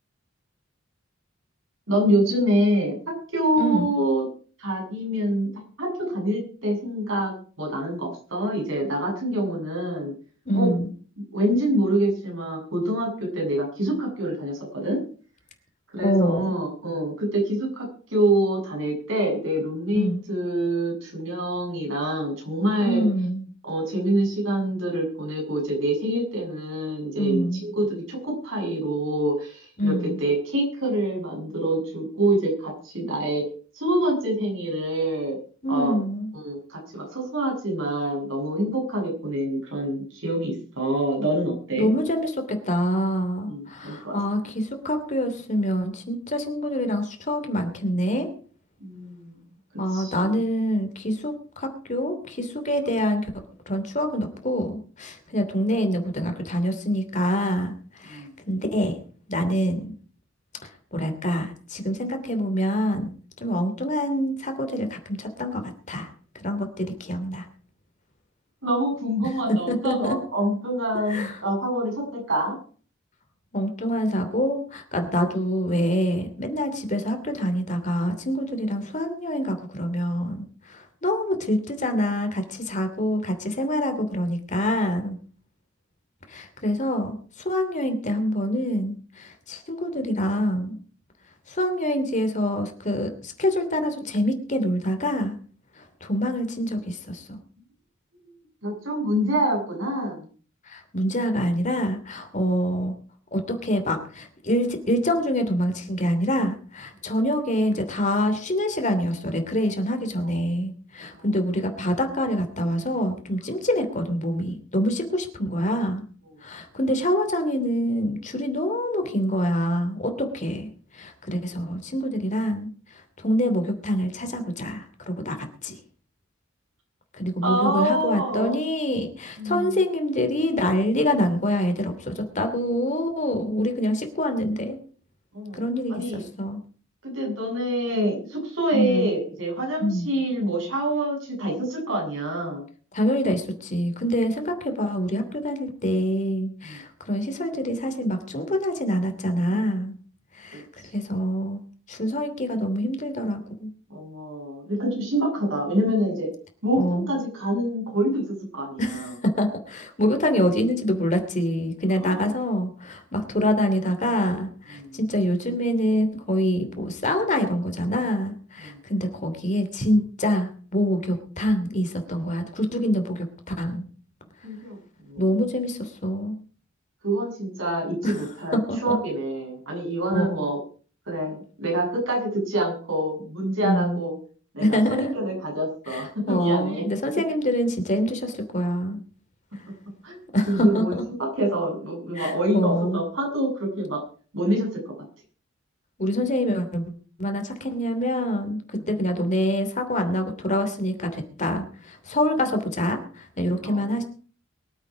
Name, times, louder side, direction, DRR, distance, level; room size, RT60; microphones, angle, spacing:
voice 1, 1.9-4.3 4.6-10.1 10.5-10.7 11.3-15.0 15.9-23.1 23.7-33.4 33.7-35.4 35.7-36.0 36.3-41.9 43.5-44.2 48.8-50.3 58.1-58.3 68.6-72.6 98.6-100.3 110.2-110.4 111.1-111.3 127.4-128.6 129.4-129.7 135.3-136.2 137.0-142.6 146.6-146.8 150.5-150.6 153.9-156.3 156.6-158.2 158.5-159.2 161.9-162.3 164.7-165.0 168.6-168.8 174.4-174.8 175.1-175.4 177.0-180.6 181.1-184.1 184.5-186.8 190.0-190.2 190.5-194.0 194.3-194.9 203.6-203.9, right 1 dB, 85° right, 0 dB, 7.5 m, -26 dB
voice 2, 3.6-3.9 10.5-10.9 16.0-16.5 19.9-20.2 22.8-23.4 27.2-27.6 29.8-30.2 35.6-36.3 41.8-48.3 49.8-53.3 53.7-59.0 59.3-59.9 60.6-63.1 63.4-66.1 66.3-67.5 69.2-70.2 71.1-71.4 73.5-85.2 86.3-90.8 91.5-95.3 95.8-97.4 100.7-102.9 103.3-116.0 116.4-125.7 127.1-134.8 135.5-136.6 138.7-139.1 139.8-140.1 142.9-149.9 150.3-150.6 150.9-153.7 156.7-157.1 158.8-173.9 175.2-176.4 178.0-178.9 180.1-180.3 183.6-184.0 184.6-185.1 185.9-189.0 190.3-191.0 192.1-193.0 196.0-196.8 197.2-204.0, equal, 40° left, 7 dB, 2.9 m, -26 dB
23.5 x 8.4 x 4.9 m, 0.42 s
head